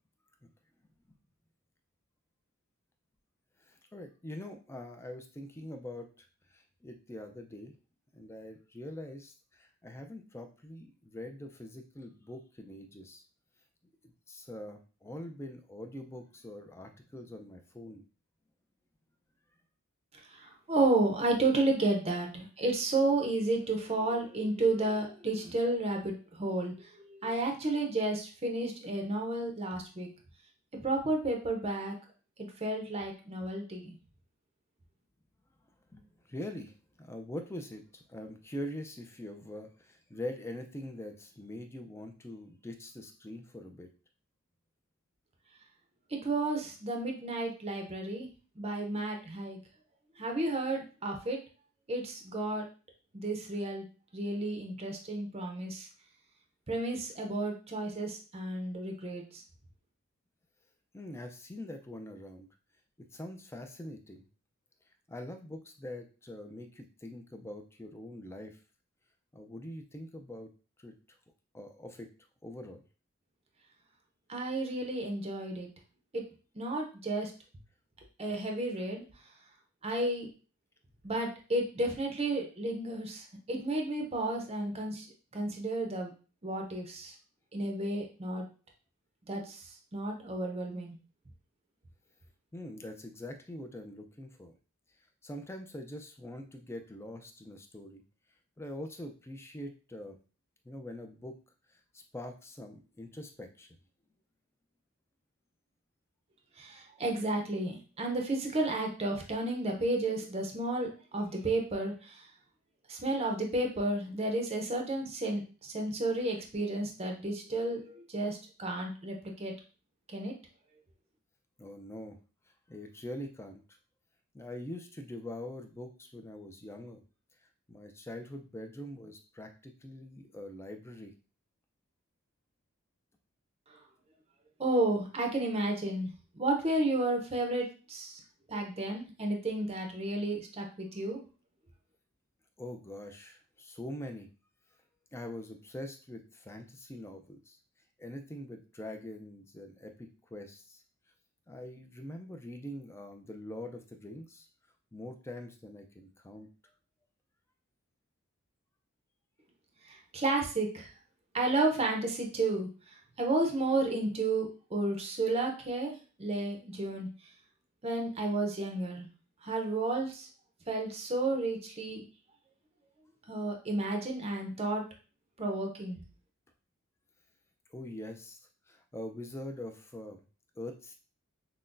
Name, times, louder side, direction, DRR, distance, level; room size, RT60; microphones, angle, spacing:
voice 1, 3.7-6.3 6.5-7.7 8.1-13.2 14.0-18.0 35.9-43.9 60.9-62.5 63.1-64.2 65.1-68.6 69.3-70.5 70.8-70.9 71.5-72.1 72.4-72.8 92.5-94.5 95.2-98.0 98.6-100.2 100.6-101.4 101.9-103.7 121.6-122.2 122.7-123.6 124.3-127.0 127.7-131.1 142.6-144.3 145.1-147.6 148.0-150.8 151.5-154.5 154.9-156.5 177.7-180.2 180.6-180.9, left 1 dB, 10° left, 5 dB, 0.4 m, -44 dB
voice 2, 20.3-30.1 30.8-32.0 32.4-33.9 46.1-48.3 48.6-49.6 50.2-51.4 51.9-52.6 53.1-53.9 54.1-55.9 56.7-59.4 74.3-75.7 76.1-76.2 76.5-77.3 78.2-79.0 79.8-80.3 81.0-85.1 85.3-86.1 86.4-87.1 87.5-88.5 89.3-91.0 106.6-112.2 112.9-119.5 120.1-120.3 134.6-138.2 138.5-141.2 159.9-160.9 161.3-162.7 163.2-165.9 166.2-167.1 167.8-169.1 169.4-170.3 170.7-172.0 173.3-174.8 175.4-176.0, right 2 dB, 30° right, 2 dB, 0.6 m, -32 dB
5.8 x 2.2 x 2.5 m, 0.35 s
head